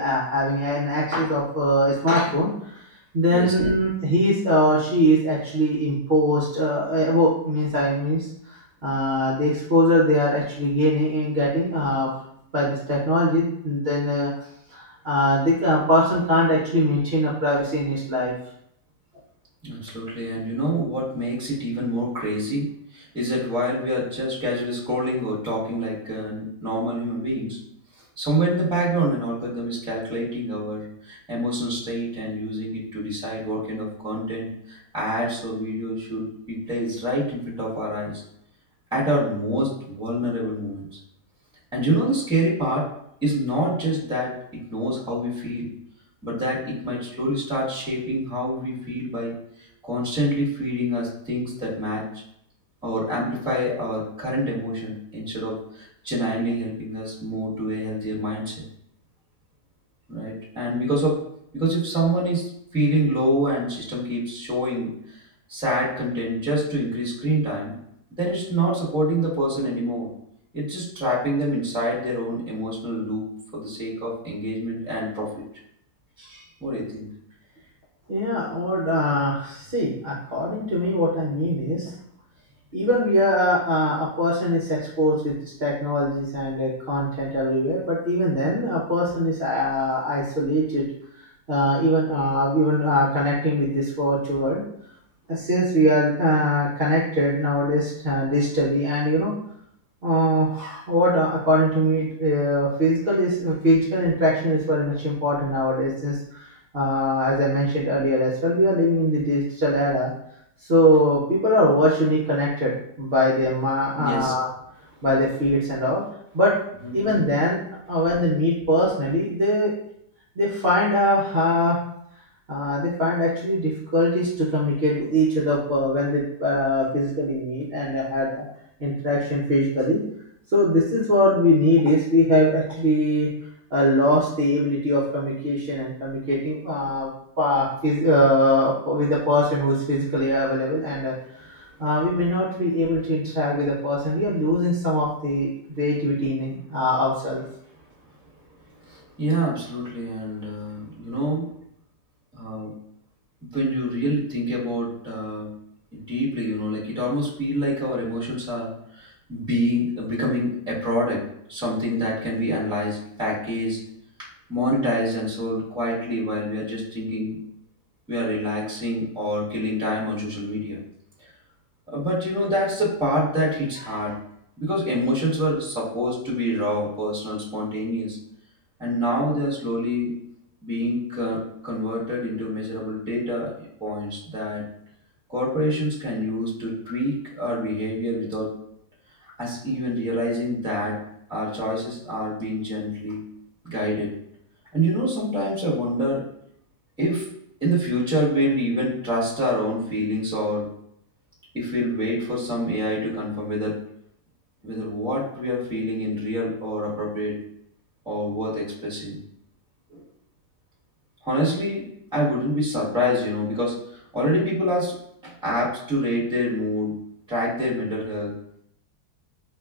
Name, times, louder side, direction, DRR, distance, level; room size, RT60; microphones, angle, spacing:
voice 1, 0.0-2.8 3.1-12.1 12.5-14.3 14.7-18.3 78.1-81.9 82.7-90.9 91.5-94.6 95.3-99.3 100.0-110.1 110.6-114.5 115.0-116.0 116.3-116.6 116.9-117.6 117.9-119.7 120.4-121.8 122.5-128.5 128.8-130.0 130.5-133.3 133.7-137.1 137.4-145.5 145.8-147.4, equal, 50° right, -5 dB, 0.7 m, -22 dB
voice 2, 19.6-22.7 22.9-27.6 28.2-38.2 38.9-40.9 41.7-42.9 43.2-45.7 46.2-52.0 52.8-58.5 60.1-61.2 61.5-65.2 65.5-67.7 68.2-70.1 70.5-73.2 73.5-75.3 76.2-77.1 113.9-114.3 116.8-117.0 148.8-151.5 152.3-152.7 153.4-155.5 155.9-161.2 161.5-163.8 164.5-167.4 168.1-170.8 171.2-171.3 171.9-174.2 174.6-178.2 178.8-180.1 180.6-183.5 183.8-184.6 185.3-188.5 189.4-191.0 191.3-193.2 193.6-194.1 194.7-196.2 197.0-197.2 197.6-200.7 201.5-203.8 204.6-207.4 208.0-209.2 209.9-210.0 211.2-211.8 212.1-214.9 215.2-216.9 217.3-218.3, equal, 5° right, -7 dB, 1.0 m, -26 dB
5.5 x 2.4 x 2.3 m, 0.73 s
omnidirectional pair, 1.7 m